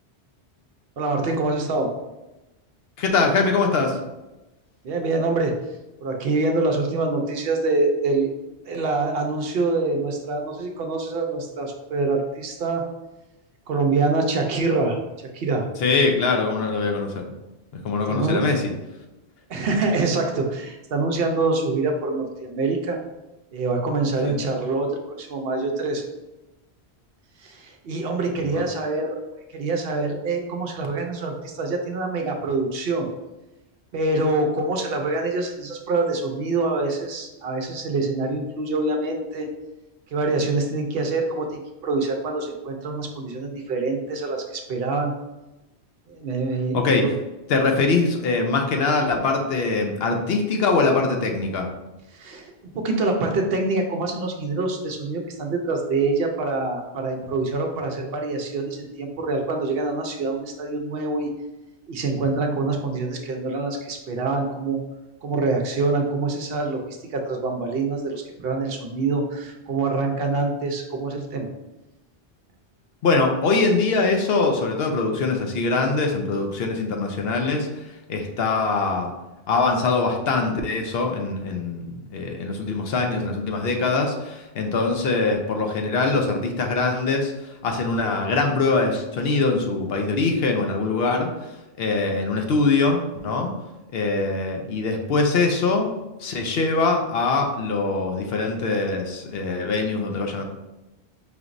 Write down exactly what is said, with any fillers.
Hola Martín, ¿cómo has estado? ¿Qué tal, Jaime? ¿Cómo estás? Bien, bien, hombre. Por aquí viendo las últimas noticias de, del el anuncio de nuestra, no sé si conoces a nuestra superartista colombiana Shakira. Shakira. Sí, claro, ¿cómo no lo voy a conocer? Es como no Está conocer a anun- Messi. Exacto. Está anunciando su gira por Norteamérica. Eh, va a comenzar en Sí. Charlotte el próximo mayo trece. Y hombre, quería Wow. saber, quería saber eh, cómo se la juegan esos artistas. Ya tiene una megaproducción. Pero cómo se la juegan ellos en esas pruebas de sonido, a veces, a veces el escenario influye obviamente, qué variaciones tienen que hacer, cómo tienen que improvisar cuando se encuentran unas condiciones diferentes a las que esperaban. Me- me- Ok, tengo- ¿te referís eh, más que nada a la parte artística o a la parte técnica? un poquito la parte técnica, cómo hacen los ingenieros de sonido que están detrás de ella para, para improvisar o para hacer variaciones en tiempo real cuando llegan a una ciudad, a un estadio nuevo y, y se encuentran con unas condiciones que no eran las que esperaban, cómo, cómo reaccionan, cómo es esa logística tras bambalinas de los que prueban el sonido, cómo arrancan antes, cómo es el tema. Bueno, hoy en día eso, sobre todo en producciones así grandes, en producciones internacionales, está, ha avanzado bastante eso en, en, eh, en los últimos años, en las últimas décadas. Entonces, por lo general, los artistas grandes hacen una gran prueba de sonido en su país de origen o en algún lugar, eh, en un estudio, ¿no? Eh, y después eso se lleva a los diferentes eh, venues donde vayan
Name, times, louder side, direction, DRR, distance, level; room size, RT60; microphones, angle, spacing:
voice 1, 1.0-1.9 4.8-5.6 6.0-8.3 8.7-12.8 13.7-15.0 15.3-15.7 18.1-18.5 19.5-23.0 23.5-26.1 27.4-29.2 29.5-33.1 33.9-39.5 40.1-45.1 46.1-47.1 52.1-61.3 61.9-64.8 65.2-71.5, right 3 dB, 65° right, 3 dB, 0.8 m, -25 dB
voice 2, 3.0-4.0 15.8-17.2 17.8-18.7 24.2-24.4 28.4-28.6 46.7-47.0 47.5-51.7 73.0-79.1 79.5-93.5 93.9-95.9 96.2-100.4, left 3 dB, 65° left, 3 dB, 0.8 m, -23 dB
5.1 x 2.9 x 2.5 m, 0.99 s
omnidirectional pair, 1.1 m